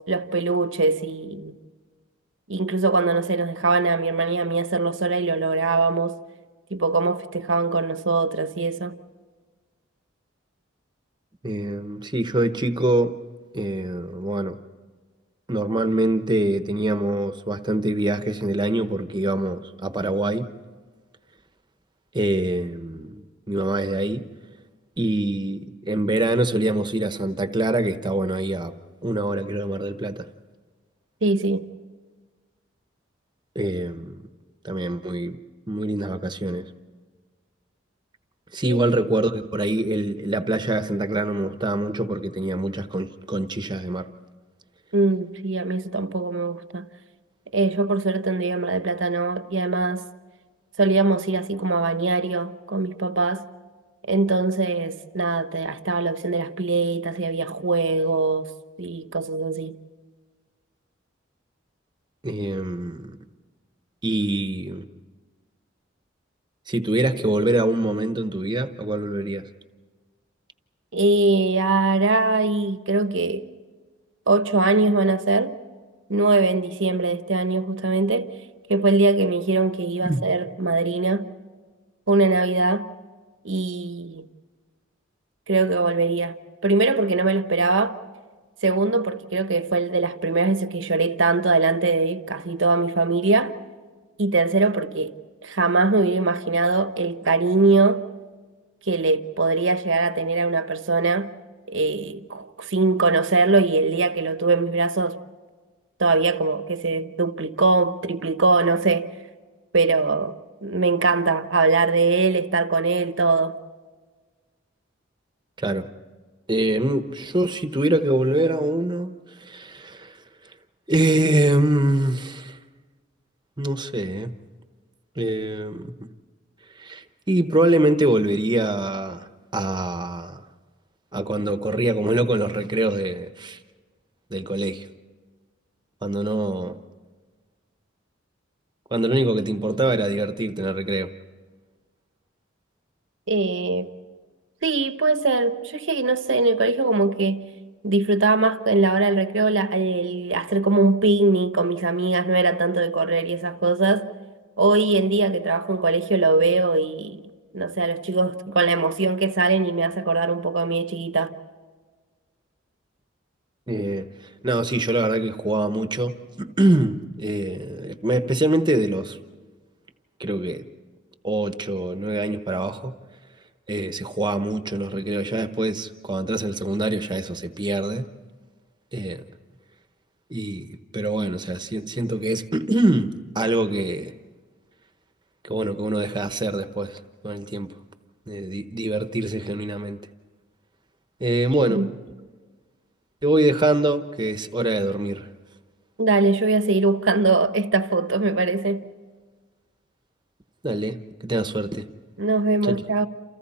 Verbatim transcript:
los peluches y incluso cuando, no sé, nos dejaban a mi hermana y a mí hacerlo sola y lo lográbamos, tipo cómo festejaban con nosotras y eso. Eh, sí, yo de chico, eh, bueno, normalmente teníamos bastantes viajes en el año porque íbamos a Paraguay. Eh, Mi mamá es de ahí. Y en verano solíamos ir a Santa Clara, que está bueno ahí a una hora creo de Mar del Plata. Sí, sí. Eh, También muy, muy lindas vacaciones. Sí, igual recuerdo que por ahí el- la playa de Santa Clara no me gustaba mucho porque tenía muchas con- conchillas de mar. Mm, sí, a mí eso tampoco me gusta. Eh, yo por suerte tendría Mar de Plata, ¿no? Y además solíamos ir así como a bañario con mis papás. Entonces, nada, te- estaba la opción de las piletas y había juegos y cosas así. Em, y si tuvieras que volver a un momento en tu vida, ¿a cuál volverías? Y hará, y creo que ocho años van a ser, nueve en diciembre de este año justamente, que fue el día que me dijeron que iba a ser madrina. Fue una Navidad y creo que volvería. Primero porque no me lo esperaba. Segundo porque creo que fue el de las primeras veces que lloré tanto delante de casi toda mi familia. Y tercero porque jamás me hubiera imaginado el cariño que le podría llegar a tener a una persona eh, sin conocerlo y el día que lo tuve en mis brazos todavía como que se duplicó, triplicó, no sé, pero me encanta hablar de él, estar con él, todo. Claro. Em, yo si tuviera que volver a uno, em, no sé. Em, y probablemente volvería a, a cuando corría como loco en los recreos de, del colegio. Cuando no, cuando lo único que te importaba era divertirte en el recreo. Eh, sí, puede ser. Yo dije que no sé, en el colegio como que disfrutaba más en la hora del recreo la- el hacer como un picnic con mis amigas, no era tanto de correr y esas cosas. Hoy en día que trabajo en colegio lo veo y no sé, a los chicos con la emoción que salen y me hace acordar un poco a mí de chiquita. Eh, no, sí, yo la verdad que jugaba mucho. Eh, me- especialmente de los, creo que ocho o nueve años para abajo. Eh, se jugaba mucho en los recreos. Ya después, cuando entras en el secundario, ya eso se pierde. Eh, y, pero bueno, o sea, si- siento que es algo que, que, bueno, que uno deja de hacer después, con el tiempo. Eh, di- divertirse genuinamente. Eh, bueno, Sí. te voy dejando que es hora de dormir. Dale, yo voy a seguir buscando estas fotos, me parece. Dale, que tengas suerte. Nos Chao, vemos, chao. chao.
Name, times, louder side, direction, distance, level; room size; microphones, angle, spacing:
voice 1, 0.1-1.5 2.5-6.2 6.7-9.0 31.2-31.7 38.6-38.8 44.9-46.9 47.5-50.0 50.8-53.5 54.1-58.5 58.8-59.8 70.9-73.4 74.3-75.6 76.1-78.3 78.7-81.3 82.1-82.9 83.4-84.3 85.5-86.4 86.6-88.0 88.6-93.5 94.2-95.1 95.4-98.0 98.9-101.3 101.7-105.2 106.0-109.1 109.7-110.4 110.6-113.6 143.3-143.9 144.6-147.5 147.8-154.1 154.6-157.2 157.5-161.3 191.7-191.9 196.0-198.8 202.2-203.1, right 3 dB, 75° right, 1.1 m, -21 dB
voice 2, 11.4-13.1 13.5-14.6 15.5-20.5 22.1-24.2 25.0-28.7 29.0-30.3 33.5-34.2 34.6-35.3 35.7-36.7 38.5-44.1 62.2-63.1 64.0-64.8 66.7-69.5 80.0-80.2 115.6-115.9 116.5-120.1 120.9-122.6 123.6-124.3 125.2-125.9 126.8-129.2 129.5-130.4 131.1-133.6 134.3-134.8 136.0-136.8 138.9-141.1 163.7-164.1 164.4-166.1 166.4-169.2 170.2-170.6 171.2-172.9 173.7-178.1 178.9-179.2 180.3-180.7 180.9-184.1 185.4-187.0 187.2-187.7 188.3-190.0 191.2-191.8 193.2-195.3 200.6-201.0 201.2-201.8 202.7-202.8, right 1 dB, 25° right, 1.0 m, -24 dB
29.5 x 29.0 x 4.3 m
head